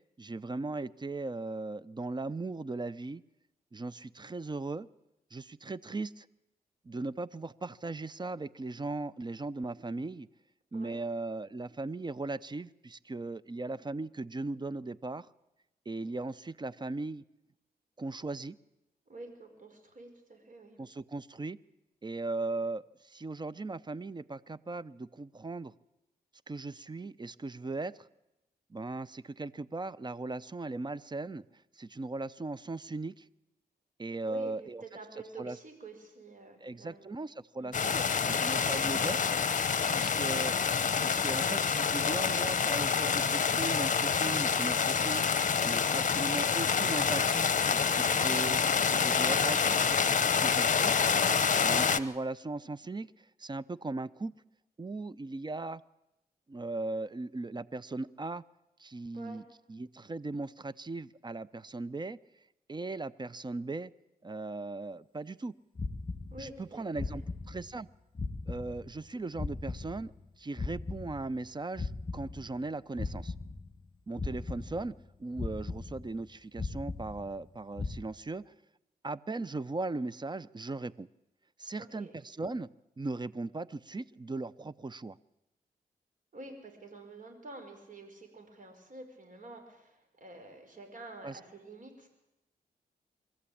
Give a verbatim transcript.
J'ai vraiment été, heu, dans l'amour de la vie. J'en suis très heureux. Je suis très triste de ne pas pouvoir partager ça avec les gens les gens de ma famille. Mais, heu, la famille est relative puisqu'il y a la famille que Dieu nous donne au départ et il y a ensuite la famille qu'on choisit Oui, qu'on construit, tout à fait, oui. qu'on se construit et heu, si aujourd'hui ma famille n'est pas capable de comprendre ce que je suis et ce que je veux être, ben, c'est que quelque part la relation elle est malsaine. C'est une relation en sens unique et Oui heu et et en peut-être fait un peu cette relation toxique aussi, heu, ouais. exactement, cette relation elle pourrait ne pas lieu d'être puisque puisque en fait je veux bien moi faire le fait de détruire une copine ou que ma copine elle ait absolument aucune empathie pour ce que pour ce que je dois être, pour ce que je suis. Ben, c'est une relation en sens unique. C'est un peu comme un couple où il y a, heu, le le la personne A qui Ouais. qui est très démonstrative à la personne B et la personne B, heu, pas du tout. Je Oui, peux tout à prendre un fait, exemple ouais. très simple. Heu, je suis le genre de personne qui répond à un message quand j'en ai la connaissance. Mon téléphone sonne ou, heu, je reçois des notifications par, heu, par, heu, silencieux. À peine je vois le message, je réponds. Certaines OK. personnes ne répondent pas tout de suite de leur propre choix. Oui, parce qu'elles ont besoin de temps, mais c'est aussi compréhensible finalement. Heu, chacun a Parce ses limites.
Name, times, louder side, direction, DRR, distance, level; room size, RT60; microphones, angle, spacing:
voice 1, 0.2-3.2 3.7-4.9 5.3-6.3 6.8-10.3 10.7-15.3 15.9-17.2 18.0-18.6 20.8-21.6 22.0-25.7 26.5-28.1 28.7-33.2 34.0-34.8 35.4-35.6 36.6-39.2 39.9-40.6 41.0-45.2 45.6-51.0 51.6-54.3 54.8-55.8 56.5-58.4 58.8-59.4 59.7-62.2 62.7-63.9 64.2-65.5 66.4-67.9 68.5-70.1 70.4-73.3 74.1-78.5 79.0-81.1 81.6-82.7 83.0-85.2 91.2-91.4, right 3 dB, 25° right, 18 dB, 0.7 m, -38 dB
voice 2, 19.1-20.8 34.3-34.5 34.8-37.2 37.6-37.7 59.1-59.4 66.3-67.2 81.8-82.1 86.3-92.1, right 2 dB, 50° right, 5 dB, 5.1 m, -48 dB
sound 1, 37.7-52.0, left 6 dB, 50° left, 0.8 m, -27 dB
sound 2, 65.7-66.7 66.9-67.9 68.1-70.3 70.5-72.7 72.9-73.9 74.1-75.1 75.3-76.3 76.5-77.5 77.7-78.0, left 3 dB, 30° left, 2.1 m, -38 dB
23.0 x 14.0 x 8.6 m, 0.94 s
cardioid pair, 65°, 17 cm